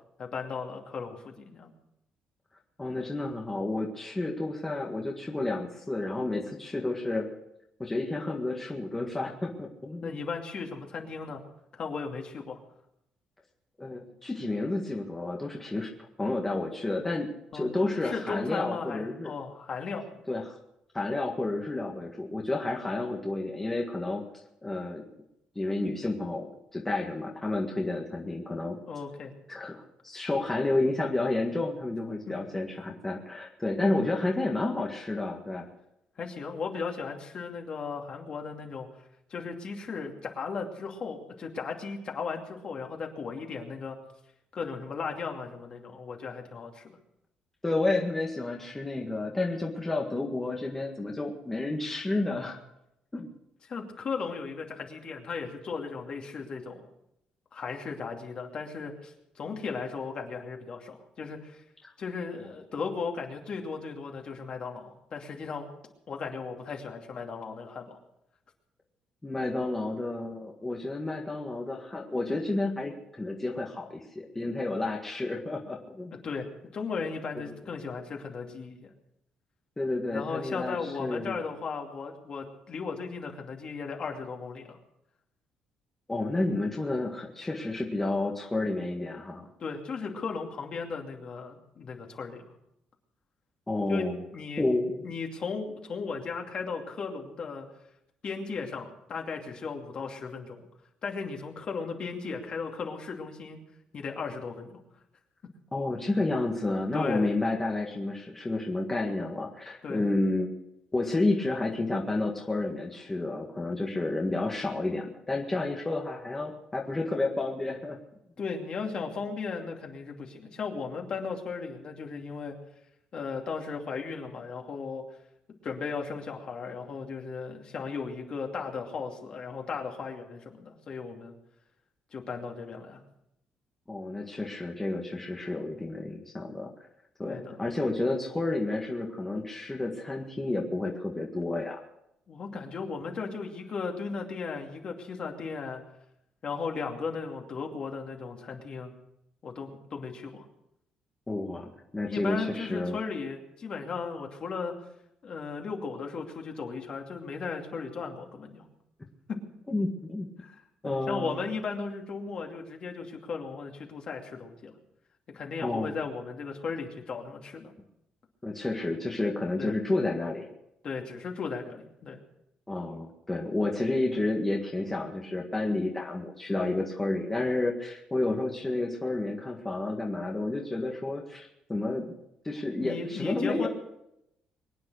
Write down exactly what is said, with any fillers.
才搬到了科隆附近这样。哦，那真的很好。我去杜塞，我就去过两次，然后每次去都是，我觉得一天恨不得吃五顿饭。那你一般去什么餐厅呢？看我有没去过。呃，具体名字记不得了，都是平时朋友带我去的，但就哦，都是是中韩料餐吗？还是或者日，哦韩料？对，韩料或者日料为主。我觉得还是韩料会多一点，因为可能呃，因为女性朋友就带着嘛，他们推荐的餐厅可能 OK，受韩流影响比较严重，他们就会比较喜欢吃韩餐。对，但是我觉得韩餐也蛮好吃的，对。还行，我比较喜欢吃那个韩国的那种，就是鸡翅炸了之后，就炸鸡炸完之后，然后再裹一点那个各种什么辣酱啊什么那种，我觉得还挺好吃的。对，我也特别喜欢吃那个，但是就不知道德国这边怎么就没人吃呢？像科隆有一个炸鸡店，它也是做这种类似这种韩式炸鸡的，但是总体来说我感觉还是比较少。就是就是呃德国，我感觉最多最多的就是麦当劳，但实际上我感觉我不太喜欢吃麦当劳那个汉堡。麦当劳的，我觉得麦当劳的汉，我觉得这边还是肯德基会好一些，毕竟它有辣翅。呃，对，中国人一般就更喜欢吃肯德基一些。对对对，然后像在它那个辣我们这儿翅，的话，我我离我最近的肯德基也得二十多公里了。哦，那你们住的很确实是比较村儿里面一点哈。对，就是科隆旁边的那个那个村儿里了。就哦，你我你从从我家开到科隆的边界上，大概只需要五到十分钟，但是你从科隆的边界开到科隆市中心，你得二十多分钟。哦，这个样子，那我明对白大概什么是是个什么概念了。对，嗯，我其实一直还挺想搬到村儿里面去的，可能就是人比较少一点吧。但是这样一说的话，好像还不是特别方便。对，你要想方便，那肯定是不行。像我们搬到村儿里，那就是因为，呃，当时怀孕了嘛，然后准备要生小孩儿，然后就是想有一个大的 house，然后大的花园什么的，所以我们就搬到这边来了。哦，那确实，这个确实是有一定的影响的。对，对的，而且我觉得村儿里面是不是可能吃的餐厅也不会特别多呀？我感觉我们这儿就一个堆那店，一个披萨店，然后两个那种德国的那种餐厅，我都都没去过。哇，那一这个确般就是村儿实，里，基本上我除了呃遛狗的时候出去走一圈儿，就没在村儿里转过，根本就。像我们一嗯，般都是周末就直接就去科隆或者去杜塞吃东西了，你肯定也不会在哦，我们这个村儿里去找什么吃的。那确实就是可能就是对住在那里。对，只是住在这里。对，哦，对，我其实一直也挺想就是搬离达姆去到一个村儿里，但是我有时候去那个村儿里面看房啊干嘛的，我就觉得说怎么就是也你什么都没有。你结婚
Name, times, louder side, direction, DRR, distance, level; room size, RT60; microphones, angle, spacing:
voice 1, 0.2-1.7 10.0-11.4 11.7-12.6 17.5-17.7 18.0-20.0 28.9-29.3 32.3-32.4 36.2-38.9 39.3-44.0 44.5-46.9 53.7-56.8 57.5-61.6 62.0-65.7 66.1-68.0 76.2-78.9 80.1-84.8 89.6-92.5 93.9-94.6 95.0-97.7 98.2-100.6 101.0-103.6 103.9-104.7 106.9-107.3 109.8-110.1 118.4-122.5 123.1-125.0 125.6-131.3 132.1-133.0 137.3-137.6 142.3-145.8 146.4-148.9 149.4-150.4 152.0-154.7 155.2-158.6 159.3-159.4 160.4-164.7 165.3-167.7 169.6-169.7 170.8-172.2 182.8-183.7, left 5 dB, 45° left, 2 dB, 2.6 m, -36 dB
voice 2, 2.8-7.3 7.8-10.2 13.8-15.9 16.2-19.3 20.3-20.6 20.9-24.2 24.6-25.0 25.6-26.5 26.7-28.8 29.5-35.7 47.6-52.6 53.1-53.3 69.2-76.1 77.4-77.5 79.8-81.3 86.1-89.5 93.7-94.2 94.6-95.1 105.7-110.5 110.9-118.0 133.9-136.7 137.2-141.8 151.3-153.0 159.7-160.3 160.8-161.3 165.6-165.9 168.4-170.5 172.7-182.1 182.4-183.7, left 2 dB, 15° left, 0 dB, 1.8 m, -30 dB
23.5 x 9.7 x 6.4 m, 0.81 s
cardioid pair, 140°, 2 cm